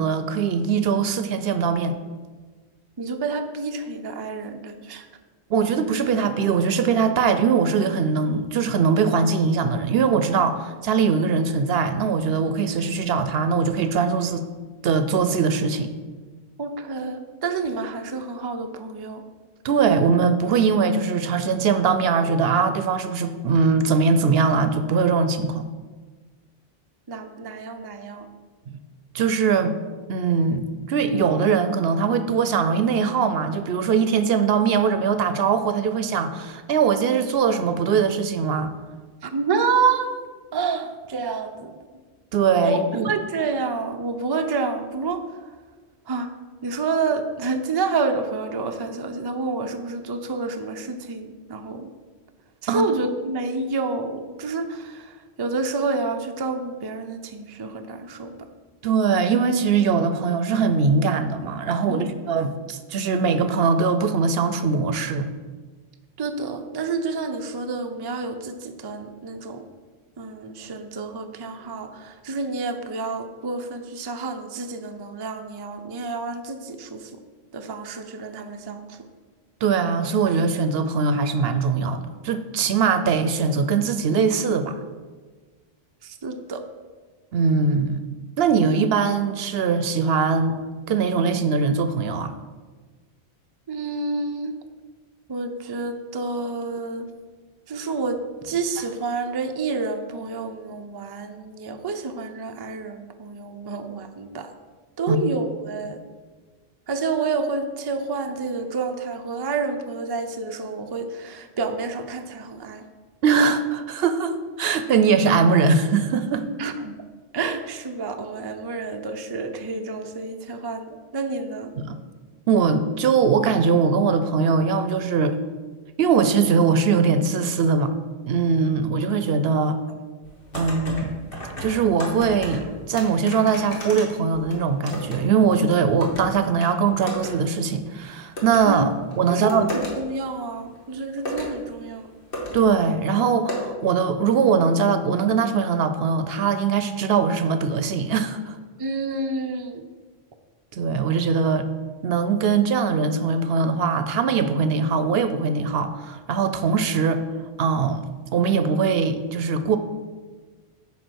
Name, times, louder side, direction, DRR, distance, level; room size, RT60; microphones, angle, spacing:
voice 1, 0.0-2.0 5.5-14.5 14.8-15.9 19.6-25.7 29.1-29.7 30.1-38.7 42.3-43.1 52.7-52.9 58.8-65.3 79.6-84.8 87.3-88.0 88.4-90.6 90.9-92.3 105.1-105.2 113.2-116.5 121.8-122.0 122.5-125.4 126.0-127.9 128.3-129.8 130.5-131.1 131.6-138.9 139.2-139.7 142.5-148.6 150.7-151.7 152.0-157.2 157.6-158.0 158.3-159.8, right 5 dB, 70° right, 10 dB, 0.8 m, -21 dB
voice 2, 3.0-5.1 16.6-19.2 27.1-28.3 39.2-40.2 40.5-41.9 42.6-45.4 46.1-46.3 46.6-51.9 52.6-58.5 61.9-62.1 66.2-69.6 70.2-77.1 77.5-79.0 86.0-86.6 93.7-94.6 95.3-97.1 97.7-104.5 105.0-106.0 106.9-112.9 116.6-116.9 117.3-121.7 138.7-138.9 139.3-142.1 148.8-149.9, right 4 dB, 35° right, 6 dB, 0.4 m, -28 dB
sound 1, 130.2-131.0 131.3-132.6 133.0-135.2 135.5-136.2 136.6-136.7 137.0-137.3 137.6-137.7 138.4-138.6 139.1-139.9 140.7-140.8 141.2-141.5 142.0-142.1 142.3-142.5 142.8-142.9 143.5-143.6, equal, 55° left, 1.8 m, -33 dB
9.3 x 3.6 x 6.2 m, 1.4 s
omnidirectional pair, 1.1 m